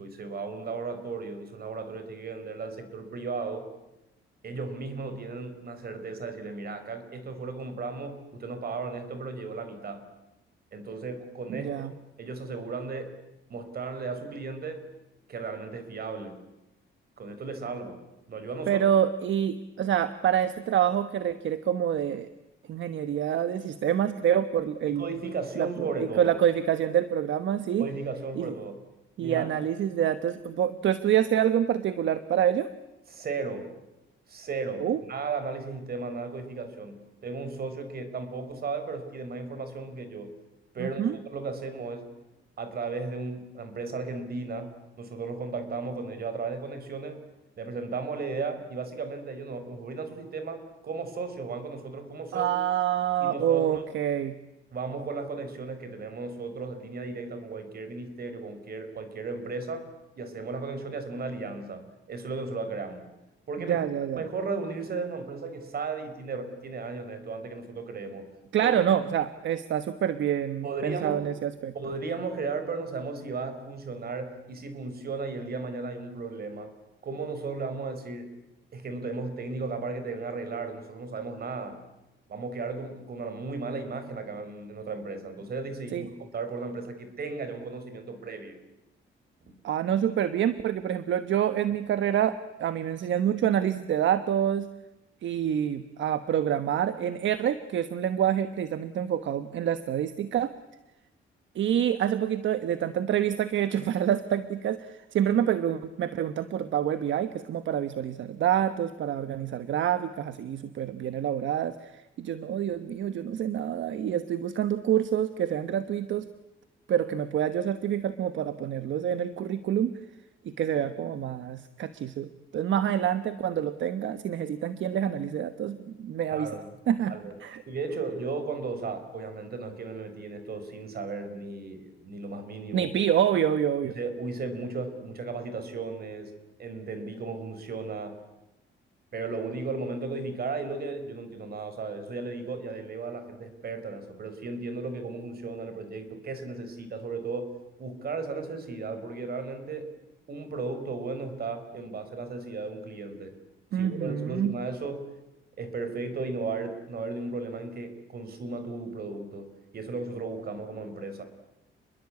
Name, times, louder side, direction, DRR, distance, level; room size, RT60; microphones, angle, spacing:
voice 1, 0.0-3.7 4.4-10.0 10.7-11.9 12.2-13.2 13.5-14.8 15.3-16.4 17.2-18.0 18.3-18.8 24.9-26.3 27.8-28.8 29.2-29.5 33.1-33.7 34.3-40.4 40.7-42.1 42.6-44.7 45.0-47.2 47.6-52.5 53.2-53.8 54.7-59.9 60.2-63.1 63.5-63.8 64.1-68.3 68.6-68.7 70.6-71.3 71.7-76.7 77.0-78.3 78.7-81.8 82.3-88.6 89.5-89.6 126.3-126.7 127.1-127.4 127.7-132.9 133.8-136.3 136.6-138.2 139.1-147.5 147.8-149.9 150.3-153.3 153.7-155.1 155.6-161.2, right 4 dB, 50° right, 9 dB, 4.4 m, -35 dB
voice 2, 11.5-11.9 18.7-22.3 22.7-25.0 25.6-27.9 28.4-28.5 29.2-32.7 34.8-35.0 40.8-41.2 52.3-54.4 63.6-64.2 68.5-71.7 85.9-86.0 89.6-94.7 95.2-100.5 101.5-116.3 116.9-119.9 120.6-126.5 126.9-127.1 127.4-127.6 132.7-133.9 153.7-154.5, right 10 dB, 70° right, 12 dB, 1.2 m, -27 dB
29.0 x 21.5 x 8.5 m, 0.96 s
cardioid pair, 130°, 20 cm